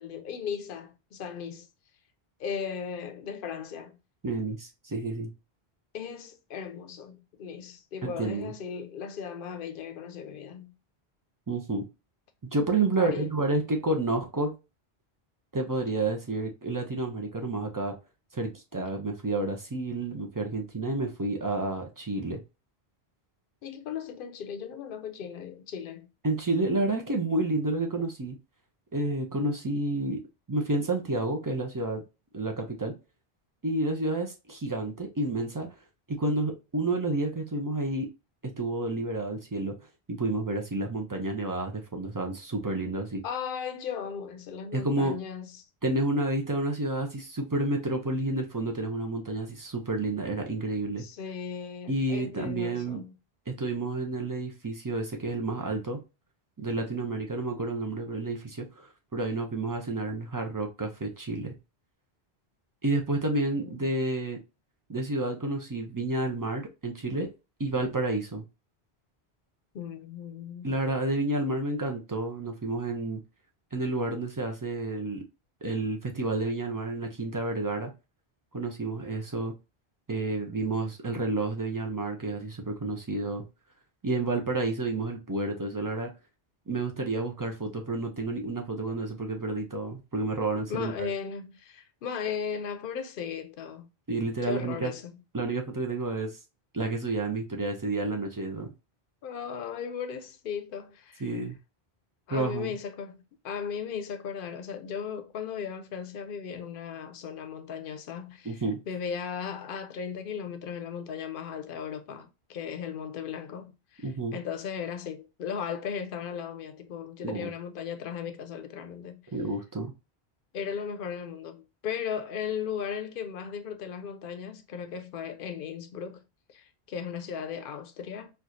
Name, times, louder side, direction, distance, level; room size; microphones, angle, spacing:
voice 1, 0.0-1.7 2.4-4.0 5.9-10.7 13.0-13.3 23.6-26.1 43.2-45.6 51.0-53.2 63.6-63.9 69.7-70.8 90.7-93.9 94.4-95.2 99.2-101.3 102.3-119.3 120.5-126.2 126.5-128.3, left 7 dB, 65° left, 0.7 m, -37 dB
voice 2, 4.2-5.3 8.0-8.5 11.5-11.8 12.5-14.5 15.5-17.9 18.3-22.4 26.2-28.4 28.9-30.2 30.5-32.0 32.3-32.9 33.6-35.7 36.1-38.1 38.4-39.7 40.1-43.2 44.7-45.1 45.8-51.0 51.9-53.0 53.5-56.0 56.6-61.5 62.8-64.4 64.9-67.3 67.6-68.4 70.6-73.2 73.7-75.2 75.6-77.9 78.5-79.5 80.1-83.4 84.0-86.1 86.7-91.1 94.1-94.9 95.3-96.3 96.7-98.7 101.2-101.6 102.3-102.7 108.5-108.8 114.0-114.4 117.2-117.5 119.3-119.9, right 2 dB, 35° right, 0.3 m, -30 dB
4.4 x 2.3 x 2.4 m
omnidirectional pair, 1.1 m